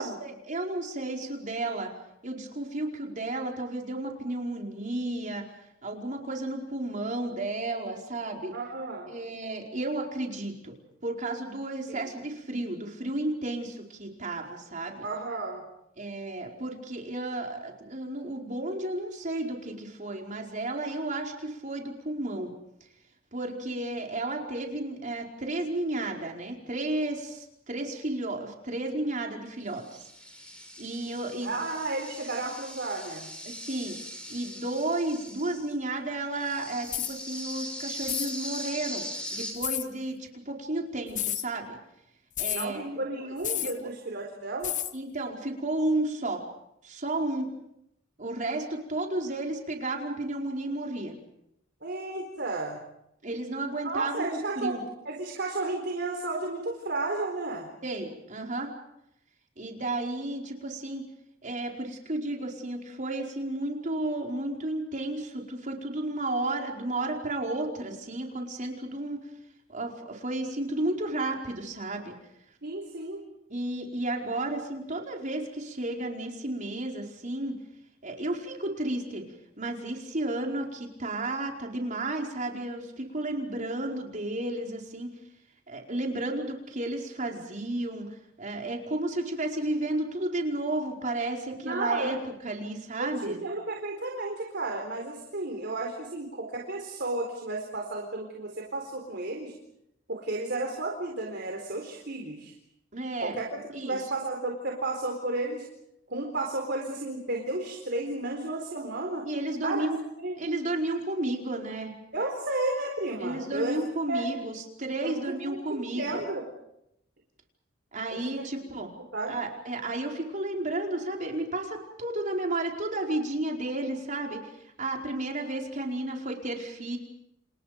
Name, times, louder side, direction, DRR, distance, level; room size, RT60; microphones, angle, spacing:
voice 1, 0.0-1.9 2.2-5.4 5.8-8.5 9.1-10.7 11.0-15.1 16.0-22.5 23.3-30.1 30.8-31.6 32.2-32.4 33.4-34.0 34.3-41.8 42.4-42.9 43.3-43.9 44.9-46.4 46.8-47.5 48.2-51.1 53.2-54.8 57.8-58.7 59.6-61.0 61.4-69.2 69.7-72.1 73.5-77.6 78.0-79.3 79.6-85.1 85.7-88.1 88.4-92.2 92.4-93.4 102.9-104.0 109.2-110.0 110.4-111.9 113.2-116.2 117.9-118.9 119.3-124.4 124.8-127.0, right 2 dB, 40° right, 1 dB, 4.9 m, -32 dB
voice 2, 8.5-9.1 11.9-12.0 15.0-15.6 31.4-33.3 42.5-44.8 51.8-52.8 53.8-54.8 55.0-57.7 72.6-73.2 91.6-92.2 93.0-99.5 100.1-102.5 103.2-105.7 106.1-109.3 109.6-109.8 110.2-110.4 112.1-113.7 114.1-114.3 115.0-116.5 118.1-118.5 119.1-119.4, right 2 dB, 60° right, 1 dB, 4.2 m, -33 dB
sound 1, 29.6-35.7 36.3-39.5, equal, 5° left, 6.9 m, -40 dB
sound 2, 36.9-37.2 38.0-38.3 39.6-39.9 41.1-41.5 42.4-42.7 43.4-43.8 44.6-45.0, left 12 dB, 40° left, 1.1 m, -31 dB
29.5 x 29.5 x 5.2 m, 0.80 s
head